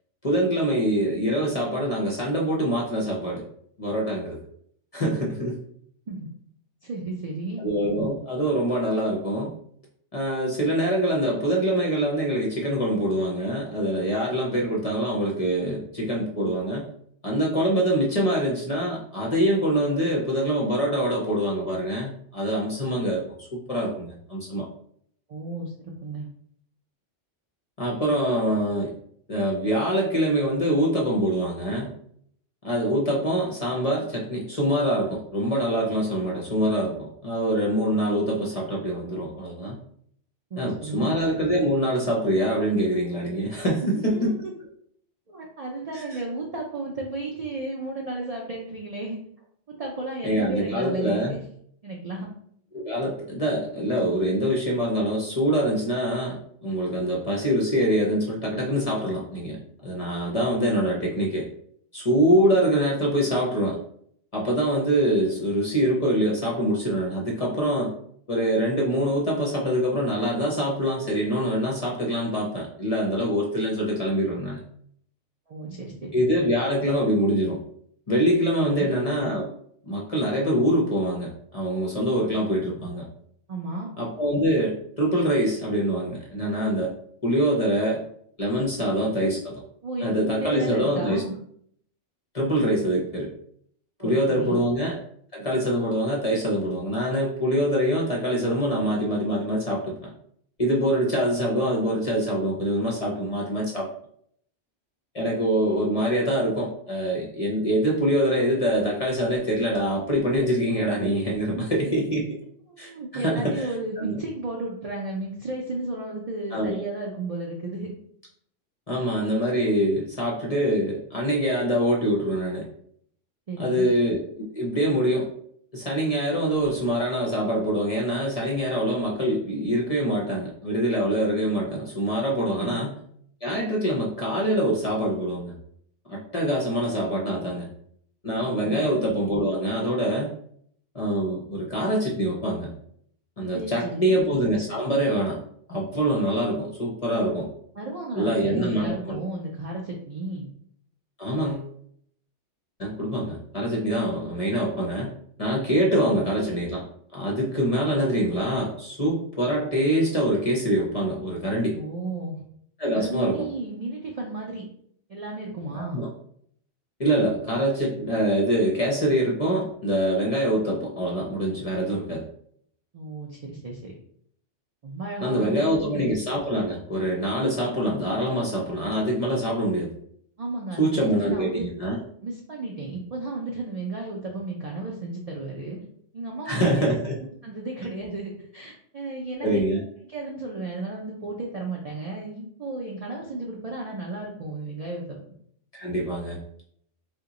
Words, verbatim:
புதன்கிழமை இரவு சாப்பாடு நாங்க சண்ட போட்டு மாத்துன சாப்பாடு. பரோட்டாங்கிறது. ம். சரி, சரி. அது அதுவும் அதுவும் ரொம்ப நல்லாருக்கும். அ சில நேரங்கள்ல அந்த புதன்கிழமைகள்ல வந்து எங்களுக்கு சிக்கன் குழம்பு போடுவாங்க. அதுல யாரெல்லாம் பேர் குடுத்தாங்களோ அவங்களுக்கு சிக்கன் போடுவாங்க. அந்த குழம்பு எதுவும் மிச்சமா இருந்துச்சுன்னா, அதையும் கொண்டு வந்து புதன்கிழமை பரோட்டாவோட போடுவாங்க பாருங்க. அது அம்சமாங்க இருக்கும். சூப்பரா இருக்குங்க, அம்சமா. ஓ! சிறப்புங்க. அப்புறம் அ வியாழக்கிழமை வந்து ஊத்தப்பம் போடுவாங்க. அது ஊத்தப்பம், சாம்பார், சட்னி சுமாரா இருக்கும். ரொம்ப நல்லா இருக்கும்லாம் சொல்ல மாட்டேன். சுமாரா இருக்கும். அ ஒரு மூணு, நாலு ஊத்தப்பம் சாப்பிட்டா அப்படியே வந்துரும். அவ்வளோதான். ஓ! "அ சரிங்க. சுமாரா இருக்கிறதே மூணு, நாலு சாப்பிடுறியா?" அப்படின்னு கேட்கிறீங்களா நீங்க? அதுதானங்க. ஊத்தாப்பம் ஊத்த போயிட்டு மூணு, நாலு சாப்பிட்டேன்றீங்களே! ஊத்தாப்பம்லாம் ஏங்க இறங்கவே அந்த காலத்துல இறங்காதுல்லங்க எனக்கு எனக்கெல்லாம். அந்த காலத்து இதான் இல்ல ஒரு எந்த விஷயமா இருந்தாலும் சூடா இருந்துச்சுன்னா, உங்களுக்கு அந்த பசி ருசி அறியாதுன்னு சொல்லிட்டு டக்கு டக்குன்னு சாப்பிட்றலாம் நீங்க. அது நான் அதான் வந்து என்னோட டெக்னிக்கே. சூடா இருக்கிற நேரத்தில போய் சாப்ட்டுருவேன். அப்பதான் வந்து சு ருசி இருக்கோ இல்லையோ சாப்பிட்டு முடிச்சுருவேன் நானு. அதுக்கப்புறம் ஒரு ரெண்டு, மூணு ஊத்தாப்பம் சாப்பிட்டதுக்கப்புறம் நல்லா இருந்தா சாப்பிடலாம். சரி இன்னொன்னு வேணா சாப்பிட்டுக்கலான்னு பார்ப்பேன். இல்ல அந்த அளவுக்கு ஒர்த் இல்லன்னு சொல்லிட்டு கிளம்பிருவேன் நானு. ஓ! சரி, சரி. இது வியாழக்கிழமை அப்படி முடிஞ்சிரும். வெள்ளிக்கிழமை வந்து சரி. என்னன்னா, மக்கள் நெறைய பேர் ஊருக்கு போவாங்க. அவங்க சொந்த ஊருக்குலாம் போயிட்டுருப்பாங்க. ஆமா. அப்போ வந்து ட்ரிபிள் ரைஸ் அப்படின்னுவாங்க. என்னன்னா, அந்த புளியோதரை, லெமன் சாதம், தயிர் சாதம். ஓ! அது இதுக்கும் தக்காளி பேர்லாம் சாதம், இருக்கா? தயிர் சாதம். ட்ரிபிள் ரைஸ் அதுக்கு பேரு. ஓ! புளியோதரை சரி. போடுவாங்க, தக்காளி சாதம் போடுவாங்க, தயிர் சாதம் போடுவாங்க. நானு புளியோதரையும், தக்காளி சாதமும் நான் மாத்தி, மாத்தி, மாத்தி, மாத்தி சாப்பிட்டுப்பேன். இது போர் அடிச்சா அது சாப்பிடுவோம், அது போர் அடிச்சா அது சாப்பிடுவோம். கொஞ்சம் கொஞ்சமா சாப்பிட்டு மாத்தி, மாத்தி சாப்பிட்டுப்பேன். எனக்கு ஒ ஒரு மாரியா தான் இருக்கும். அ என் எது புளியோதரை, எது த தக்காளி சாதம்னே தெரியலடா! அப்படி பண்ணி வச்சிருக்கீங்கடா நீங்கங்கிற மாரி. எல்லாத்தையும் ஒரு மிக்சிங் போட்டு விட்டுறாங்க. மிக்ஸ் ரைஸ்ன்னு சொன்னதுக்கு ஆமா. சரியா தான் இருக்கும் போல இருக்குது. ஆமா. அந்த மாரி சாப்ட்டுட்டு, அன்னைக்கு அத ஓட்டி விட்டுருவேன் நானு. சரி, அது சரி. இப்படியே முடியும். சனி, ஞாயிறும் வந்து ஒரு சுமாரான சாப்பாடு போடுவாங்க. ஏன்னா, சனி, ஞாயிறு அவ்வளவா மக்கள் இருக்கவே மாட்டாங்க. விடுதில அவ்வளவா இருக்கவே மாட்டாங்க. சுமாரா போடுவாங்க. ஆனா, ஞாயிற்றுக்கிழமை காலையில ஒரு சாப்பாடு போடுவாங்க. அட்டகாசமான சாப்பாடுனா அதாங்க. நான் வெங்காய ம். ஊத்தப்பம் போடுவாங்க. அதோட அ ஒரு கார சட்னி வப்பாங்க. அந்த சரி, சரி. சட்னியே போதுங்க. சாம்பாரே வேணாம். அவ்வளோ நல்லாருக்கும். சூப்பரா இருக்கும். தருவாங்களா நல்லா அது எண்ணெய் மணக்கும். எல்லாருக்கும்? இந்த கார சட்னி? ஆமாங்க. குடுப்பாங்க. கார சட்னி தான் மெயினா வப்பாங்க. நான் கேட்டு வாங்குவேன் கார சட்னிலாம். அதுக்கு மேல என்ன தெரியுங்களா? சூப்பரா டேஸ்ட்டா ஒரு கேசரி வப்பாங்க. ஒரு கரண்டி. ஓ! ஒரு அட்டகாசமா மினி இருக்கும். மினி டிஃபன் மாதிரி எல்லாமே இருக்குமா? ஆமா. இல்ல, இல்ல. கார சட் அ இது கேசரி இருக்கும். இந்த வெங்காய ஊத்தப்பம். அவ்வளோதான் முடிஞ்சுச்சு. வேற எதுவும் இருக்காது. ஓ! சரி, சரி, சரி. ரொம்ப ஆனா அழகா அந்த வெங்காய ஊத்தப்பம் நீங்க சாப்பிடலாங்க. ஒரு நாலு சாப்பிடலாம். தாராளமா சாப்பிடலாம். ஆனா அதுக்கு மேல சாப்பிட முடியாது. ஆமாங்க. அந்த சூச்சம் டேஸ்ட்ட என்னன்னு நான் வந்து கேட்டீங்கன்னா மிஸ் பண்ணிட்டேன். இப்போ தான் வந்துட்டு அந்த வெங்காய ஊத்தப்பம் என் கணவர் செஞ்சு தருவாரு. எங்க அம்மா வீட்ல இது வரைக்கும் போட்டு தந்ததே கிடையாது. அ எனக்கு சரிங்க. பிடிக்காதுன்னு சொல்லுவேன். அதனால வந்து போட்டே தரமாட்டாங்க. இப்போ என் கணவர் செஞ்சு குடுப்பாரு. ஆனா நல்லாருக்கும் வெங்காய ஊத்தப்பம். கண்டிப்பாங்க.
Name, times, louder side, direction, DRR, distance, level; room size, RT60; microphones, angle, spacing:
voice 1, 0.2-3.4 3.8-4.4 4.9-5.6 7.6-9.5 10.1-16.9 17.2-24.7 27.8-28.9 29.3-31.9 32.6-39.8 40.6-44.4 45.9-46.2 50.2-51.4 52.7-59.6 59.8-61.5 61.9-63.8 64.3-67.9 68.3-74.6 76.1-77.6 78.1-79.5 79.9-83.1 84.0-86.9 87.2-88.0 88.4-89.6 90.0-91.2 92.3-93.3 94.0-94.9 95.3-100.1 100.6-103.9 105.1-112.2 112.8-113.7 114.0-114.2 116.5-116.8 118.9-122.6 123.6-125.3 125.7-133.0 133.4-135.5 136.1-137.7 138.2-140.3 140.9-142.7 143.4-145.4 145.7-147.5 148.1-149.2 151.2-151.7 152.8-155.1 155.4-156.8 157.1-161.8 162.8-163.5 165.7-166.1 167.0-172.2 175.2-179.9 180.8-182.0 186.5-187.2 189.4-189.8 195.7-196.4, equal, 40° left, -2 dB, 0.5 m, -24 dB
voice 2, 6.8-7.6 25.3-26.3 40.5-41.2 43.8-44.4 45.3-49.2 49.7-51.4 51.8-52.3 75.5-76.2 78.6-79.0 83.5-83.9 89.2-89.3 89.8-91.4 94.0-94.7 111.5-111.9 112.7-117.9 123.5-123.9 132.5-132.9 138.6-138.9 143.5-144.2 147.8-150.5 155.8-156.2 161.7-162.4 162.9-164.7 165.1-166.0 172.9-174.0 174.8-176.1 180.4-181.6 182.2-185.8 186.1-187.0 187.4-189.8 190.1-195.2, right 2 dB, 55° right, -2 dB, 0.4 m, -33 dB
2.8 x 2.2 x 3.7 m, 0.65 s
omnidirectional pair, 1.2 m